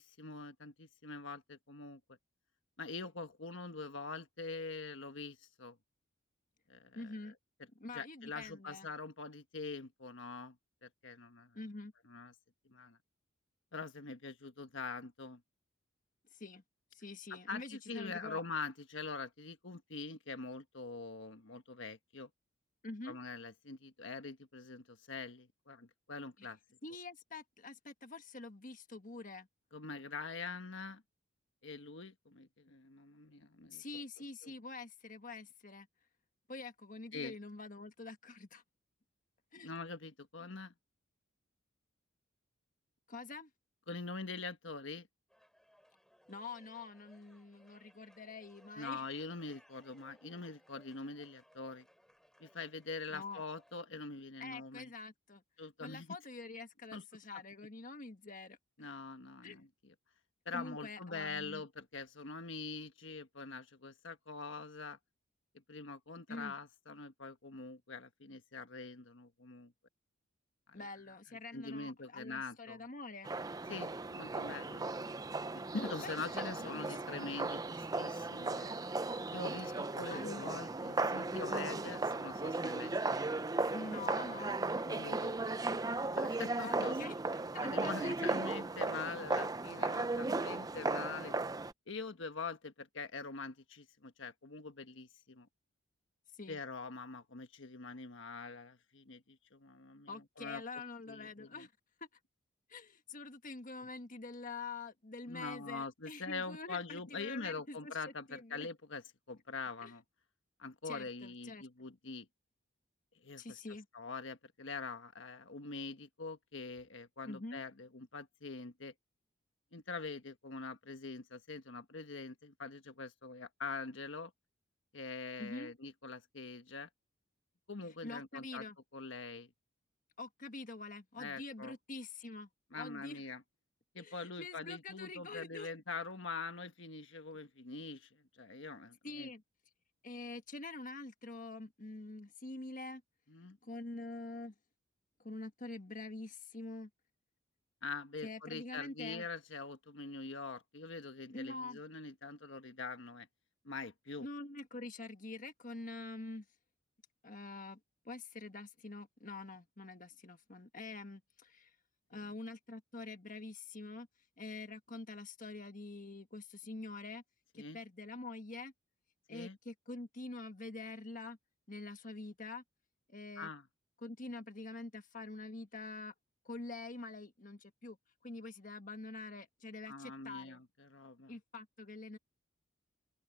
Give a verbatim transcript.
Simo tantissime volte comunque. Ma io qualcuno due volte l'ho visto. Ehm, Mh-mh. per Ma ceh io lascio dipende. passare un po' di tempo, no, perché non Mh-mh. ceh non è una settimana. Però se mi è piaciuto tanto. Sì, sì, A sì. parte Invece i ci sono film tipo romantici, allora ti dico un film che è molto molto vecchio, però Mh-mh. magari l'hai sentito, Harry ti presento Sally, guarda anche quello è un classico. Sì, aspett aspetta, forse l'ho visto pure. Con Meg Ryan e lui come che mamma mia, non mi Sì, ricordo sì, più. sì, può essere, può essere. Poi ecco con i Sì. titoli non vado molto d'accordo. Non ho capito, con? Cosa? Con i nomi degli attori? No, no, non non ricorderei No, mai. io non mi ricordo mai io non mi ricordo i nomi degli attori. Mi fai vedere la No. foto e non mi viene il Ecco, nome. esatto. Con la foto Assolutamente. io riesco ad Non lo so associare, con i nomi zero. No, no, neanch'io. Però Comunque, molto uhm bello perché sono amici e poi nasce questa cosa, che prima Mh. contrastano e poi comunque alla fine si arrendono comunque al Bello, si al arrendono sentimento che è alla storia nato. d'amore? Sì, molto bello. O se no ce ne sono di tremendi, tristissimi. Io ho visto quello anche City of Angels, non so se l'hai mai sentito. No. Okay. Rimani talmente male alla fine, ma talmente male. Io due volte perché è romanticissimo, ceh comunque bellissimo. Sì. Però mamma come ci rimani male alla fine, dici: "Oh mamma mia, ma Okay, com'è allora non lo vedo. possibile?" Soprattutto in quei momenti del del No, mese se sei in cui un uno è po' giù ma io mi ero particolarmente comprata perché suscettibile. all'epoca si compravano ancora Certo, i certo. DVD. E io Sì, questa sì. storia perché lei era, ehm, un medico che, ehm, quando Mh-mh. perde un paziente intravede come una presenza, sente una presenza, infatti c'è questo e angelo che Mh-mh. è Nicolas Cage, comunque entra L'ho in capito. contatto con lei. Ho capito qual è. Oddio, è Ecco. bruttissimo. Mamma Oddio. mia. E poi lui Mi hai fa di sbloccato un tutto per ricordo. diventare umano e finisce come finisce. ceh io onestamente Sì. Ehm, ce n'era un altro, mhmm, simile Mh. con con un attore bravissimo Ah beh, che con Richard praticamente Gere c'è Autumn in New York. Io vedo che in No. televisione ogni tanto lo ridanno, eh, mai più. No, non è con Richard Gere, è con, mhmm, uhm, può essere Dustin Ho no, no, non è Dustin Hoffman. È, mhmm, uhm, un altro attore bravissimo e racconta la storia di questo signore che Sì. perde la moglie e Sì. che continua a vederla nella sua vita, e Ah. continua praticamente a fare una vita con lei, ma lei non c'è più. Quindi poi si deve abbandonare ceh deve Mamma accettare mia, che roba. il fatto che lei n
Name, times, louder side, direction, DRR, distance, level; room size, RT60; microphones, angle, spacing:
voice 1, 0.0-2.0 2.8-5.8 6.7-7.0 7.9-10.5 10.8-11.6 12.1-12.3 12.7-13.0 13.7-15.4 17.3-22.3 23.1-26.6 29.7-31.0 31.6-33.8 34.4-34.5 37.1-37.3 39.6-40.7 43.9-45.1 48.8-51.8 52.4-54.9 55.6-56.1 56.9-57.0 58.8-59.7 60.4-65.0 65.7-69.7 70.7-70.8 71.5-72.8 73.7-74.8 75.7-78.7 79.3-83.6 84.9-85.6 86.0-87.0 87.6-91.3 91.9-95.5 96.5-100.6 101.1-101.6 105.3-110.0 110.6-112.3 113.2-113.6 113.9-118.9 119.7-124.3 124.9-126.9 127.7-128.6 128.9-129.5 131.2-131.7 132.7-133.4 133.9-139.3 143.3-143.6 147.8-153.3 153.6-154.3 162.1-162.2 167.6-167.8 169.3-169.6 173.4-173.6 179.9-181.3, left 4 dB, 70° left, 1.3 m, -44 dB
voice 2, 6.9-7.3 7.7-8.9 11.5-11.9 16.3-16.6 16.9-18.4 22.8-23.2 26.4-26.5 26.8-29.5 33.7-35.9 36.5-38.6 39.5-39.7 43.1-43.5 46.3-49.0 53.1-53.4 54.4-55.4 55.8-59.0 59.4-59.6 60.5-61.6 66.3-66.5 70.7-73.3 75.7-77.3 79.6-79.8 80.1-80.6 83.7-84.6 86.6-87.1 87.5-88.1 89.0-89.1 96.3-96.6 100.1-101.7 102.0-102.1 102.7-108.7 109.8-109.9 110.8-111.7 113.4-113.9 117.2-117.6 125.4-125.7 128.0-128.7 130.2-133.2 134.0-135.7 139.0-139.4 140.0-143.0 143.6-144.5 145.2-146.9 148.2-149.3 151.3-151.8 154.2-156.4 157.2-157.8 158.0-161.7 162.1-164.1 164.4-167.2 167.5-168.7 169.3-171.4 171.7-172.6 173.1-173.5 174.0-176.1 176.4-178.0 178.2-180.6 181.3-182.2, left 3 dB, 40° left, 1.4 m, -46 dB
sound 1, 45.3-53.8, equal, ahead, 3.1 m, -66 dB
sound 2, 73.2-91.7, right 3 dB, 20° right, 0.5 m, -36 dB
open air
head